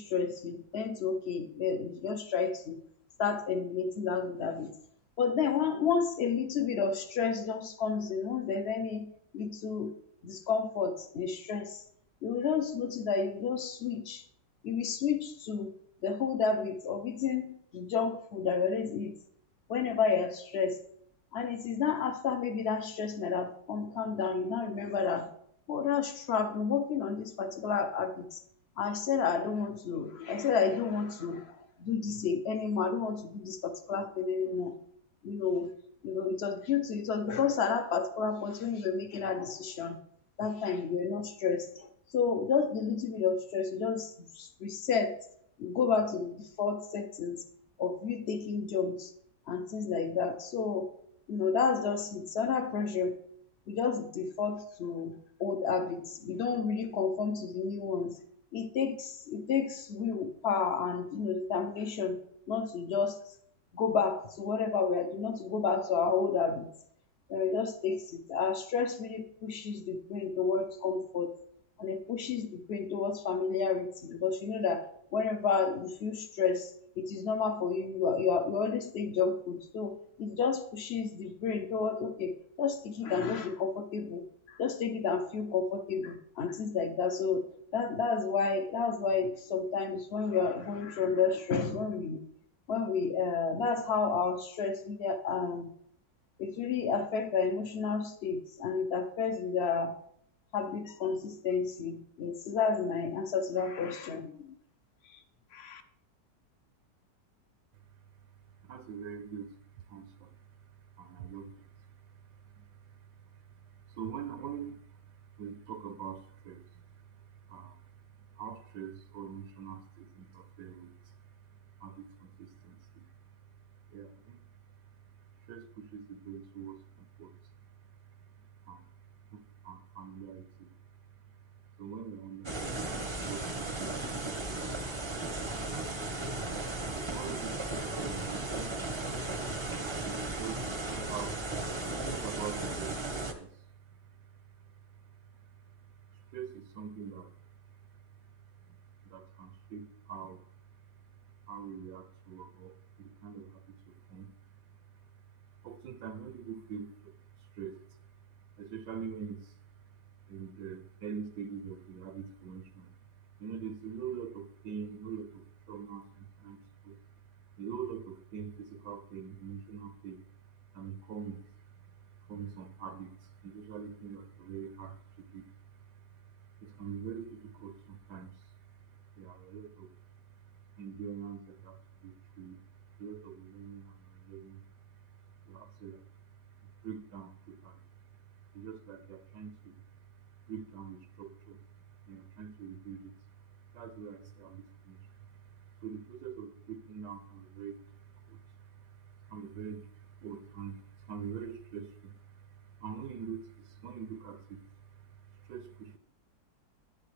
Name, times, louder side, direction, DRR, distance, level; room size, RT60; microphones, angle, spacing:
voice 1, 0.0-2.8 3.2-4.7 5.2-9.9 10.2-11.8 12.2-14.2 14.6-15.7 16.0-19.1 19.7-20.8 21.3-25.3 25.7-28.4 28.8-34.8 35.2-35.7 36.0-40.0 40.4-41.9 42.1-45.2 45.6-47.4 47.8-49.1 49.5-50.9 51.3-53.2 53.7-58.2 58.5-62.2 62.5-63.2 63.7-66.7 67.3-71.3 71.8-76.7 77.0-87.5 87.7-92.2 92.7-95.7 96.4-100.0 100.5-104.5 105.1-105.2 105.5-105.8, left 5 dB, 65° left, 8 dB, 0.6 m, -31 dB
voice 2, 108.6-109.6 109.9-110.4 111.0-112.0 112.5-113.1 113.9-117.0 117.4-117.9 118.3-121.2 121.8-123.1 123.9-124.5 125.4-127.4 128.6-128.9 129.3-130.7 131.8-134.9 135.4-141.5 142.0-144.0 146.1-147.4 148.7-148.8 149.0-150.5 151.5-154.3 155.6-158.0 158.6-159.6 160.3-162.9 163.4-167.0 167.6-170.3 170.7-175.9 176.5-178.6 179.1-180.0 180.7-182.6 183.0-184.7 185.5-186.1 186.6-187.9 188.5-189.8 190.5-191.6 192.0-193.1 193.7-206.0, right 7 dB, 75° right, 9 dB, 1.2 m, -45 dB
sound 1, 132.4-143.3, right 2 dB, 30° right, 0.5 m, -36 dB
10.5 x 10.5 x 3.3 m, 0.69 s
omnidirectional pair, 1.9 m